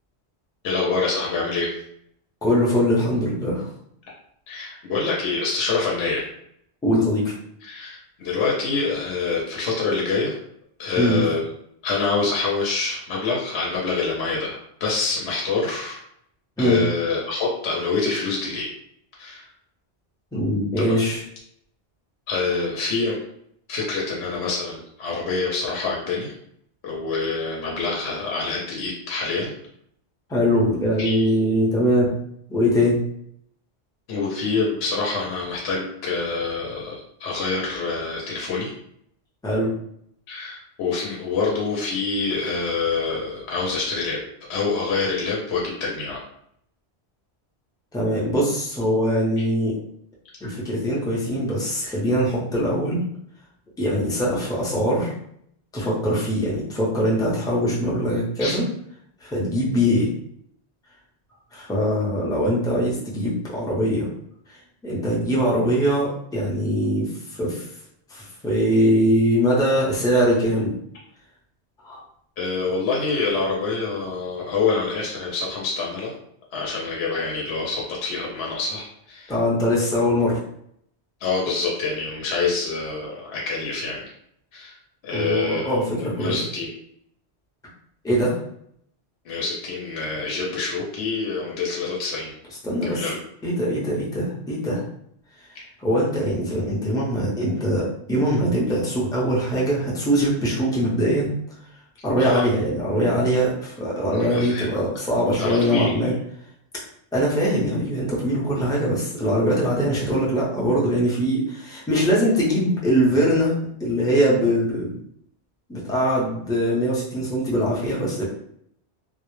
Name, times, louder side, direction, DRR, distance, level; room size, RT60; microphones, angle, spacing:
voice 1, 0.6-1.8 4.5-6.2 7.6-10.4 10.8-11.5 11.8-16.0 16.6-18.7 19.2-19.5 20.8-21.0 22.3-23.2 23.7-26.3 26.8-29.5 31.0-31.3 34.1-38.7 40.3-44.2 44.5-46.2 58.4-58.6 72.4-76.1 76.5-79.3 81.2-84.1 84.5-84.7 85.0-86.7 89.2-92.4 92.8-93.1 102.2-102.4 104.1-104.7 105.4-105.9, left 4 dB, 75° left, -3 dB, 0.8 m, -26 dB
voice 2, 2.4-3.7 6.8-7.3 11.0-11.2 16.6-16.8 20.3-21.2 30.3-32.1 32.5-33.0 39.4-39.7 47.9-49.7 50.4-53.0 53.8-55.1 55.7-58.7 59.2-60.1 61.5-64.1 64.8-67.7 68.1-70.7 71.8-72.0 79.3-80.4 85.1-86.4 88.0-88.4 92.6-93.0 93.4-94.8 95.8-101.3 102.0-106.1 107.1-113.5 113.8-115.0 115.7-118.2, equal, 5° left, -6 dB, 0.4 m, -22 dB
2.0 x 2.0 x 3.0 m, 0.70 s
omnidirectional pair, 1.1 m